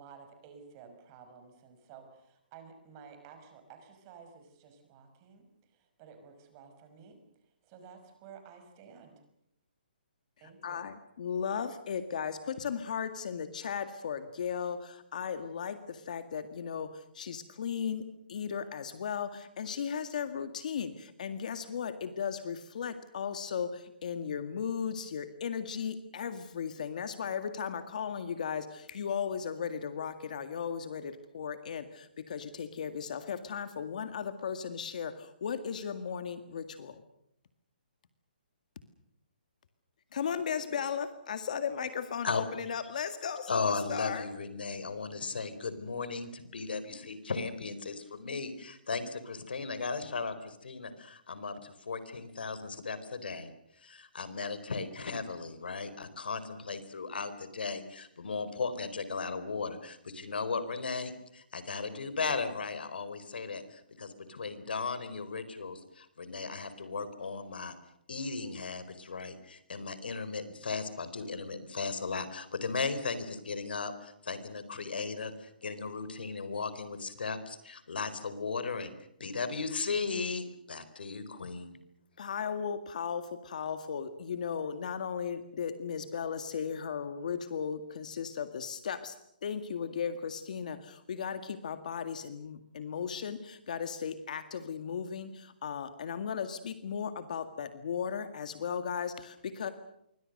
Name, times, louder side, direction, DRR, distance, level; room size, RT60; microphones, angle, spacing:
voice 1, 0.0-9.2 10.4-10.8, right 6 dB, 25° right, 6 dB, 5.7 m, -53 dB
voice 2, 10.6-37.0 40.1-44.3 82.2-89.2 89.4-99.7, left 7 dB, 50° left, 10 dB, 1.9 m, -36 dB
voice 3, 43.5-53.5 53.8-67.7 68.1-78.9 79.2-81.8, left 4 dB, 80° left, 12 dB, 4.3 m, -36 dB
27.0 x 24.0 x 6.7 m, 0.77 s
hypercardioid pair, 165°, 5 cm